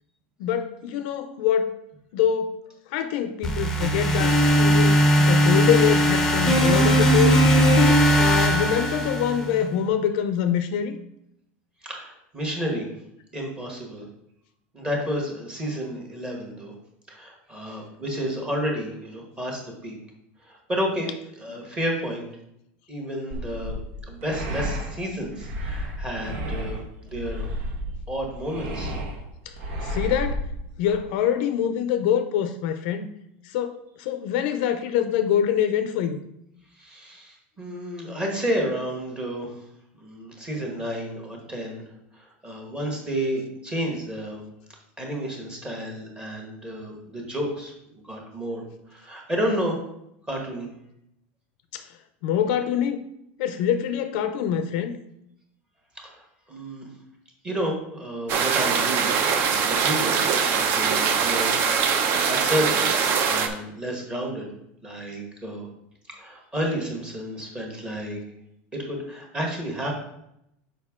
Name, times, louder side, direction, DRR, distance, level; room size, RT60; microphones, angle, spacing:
voice 1, 0.4-1.8 2.1-7.4 8.2-11.0 29.5-30.4 30.8-33.1 33.5-36.2 51.7-51.9 52.2-53.0 53.4-55.0, left 9 dB, 50° left, 10 dB, 0.5 m, -25 dB
sound 1, 3.4-9.6, equal, 10° left, 0.7 m, -19 dB
voice 2, 11.8-12.8 13.3-14.0 14.7-16.7 17.1-19.9 20.4-21.1 21.4-22.2 22.9-23.8 24.1-27.5 28.1-29.0 36.8-39.6 39.9-41.8 42.1-44.4 45.0-48.6 48.9-49.8 50.3-50.7 55.9-56.2 56.5-56.9 57.4-61.9 62.3-64.5 64.8-65.7 66.2-68.2 68.7-70.0, equal, 10° right, 0 dB, 1.3 m, -31 dB
sound 2, 23.3-31.0, equal, 75° right, 1.4 m, -32 dB
Rain Moderate C, 58.3-63.5, right 6 dB, 35° right, 0.6 m, -22 dB
6.5 x 5.2 x 3.6 m, 0.80 s
supercardioid pair, 180°, 7 cm